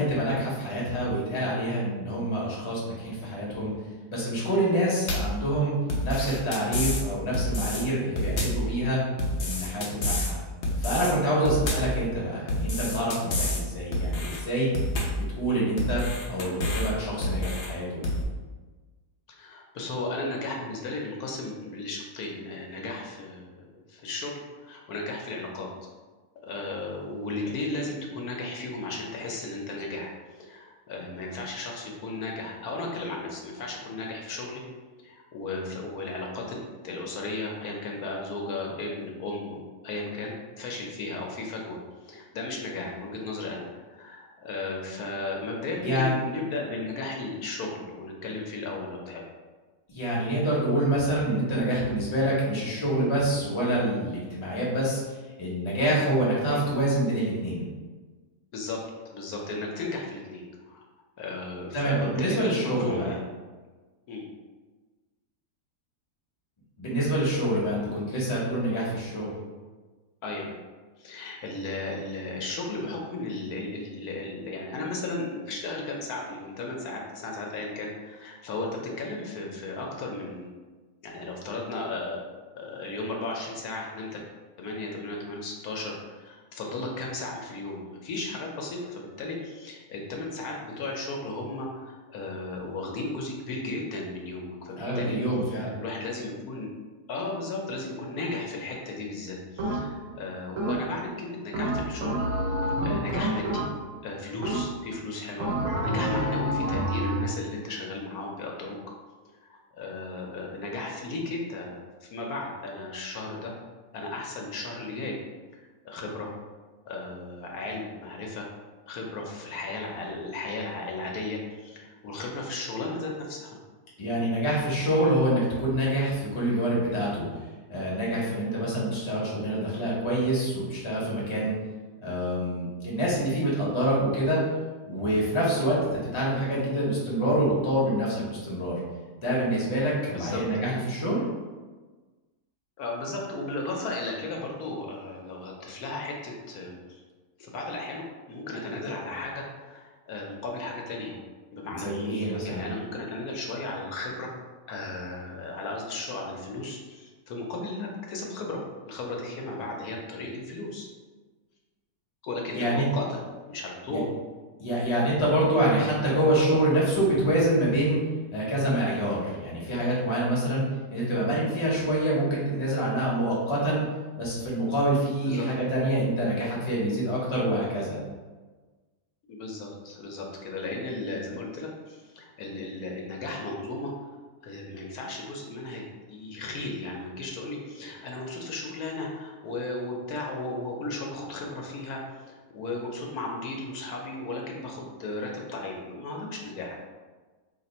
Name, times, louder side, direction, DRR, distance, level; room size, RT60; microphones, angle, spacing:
voice 1, 0.0-3.7 4.1-5.7 6.0-9.0 9.4-10.4 10.8-14.7 15.1-16.0 16.3-18.0 45.8-46.2 49.9-57.6 61.7-63.1 66.8-69.3 94.8-95.8 124.0-127.2 127.7-131.5 132.0-134.4 134.9-138.8 139.2-141.2 151.8-152.7 162.6-162.9 163.9-164.0 164.6-168.0 168.3-170.6 170.9-173.8 174.2-178.0, right 1 dB, 25° left, -5 dB, 0.7 m, -26 dB
sound 1, 5.1-5.4 5.9-7.0 7.3-7.8 8.2-8.7 9.2-10.3 10.6-11.1 11.4-12.0 12.5-13.6 13.9-14.4 14.7-15.3 15.8-16.9 17.2-17.7 18.0-18.2, left 1 dB, 55° left, 0.7 m, -28 dB
voice 2, 19.3-25.7 26.4-30.1 30.3-34.6 35.0-41.8 42.0-49.2 58.5-58.8 59.1-60.8 61.2-63.2 64.1-64.2 70.2-70.6 71.0-80.5 81.0-82.2 82.6-84.2 84.6-95.2 95.5-96.7 97.1-102.3 102.8-103.6 104.0-105.5 105.8-108.8 109.5-113.5 113.9-115.2 115.8-116.3 116.9-118.5 118.9-123.6 140.1-140.4 142.8-147.0 147.4-151.2 151.5-154.3 154.7-158.6 158.8-160.9 162.2-163.2 163.5-164.1 175.2-175.4 179.3-184.1 184.4-192.0 192.3-196.8, left 2 dB, 75° left, 0 dB, 1.1 m, -35 dB
sound 2, 99.6-100.1 100.6-101.1 101.5-104.0 104.4-105.0 105.4-107.3, right 1 dB, 65° right, 1.0 m, -28 dB
2.8 x 2.5 x 4.1 m, 1.3 s
omnidirectional pair, 1.7 m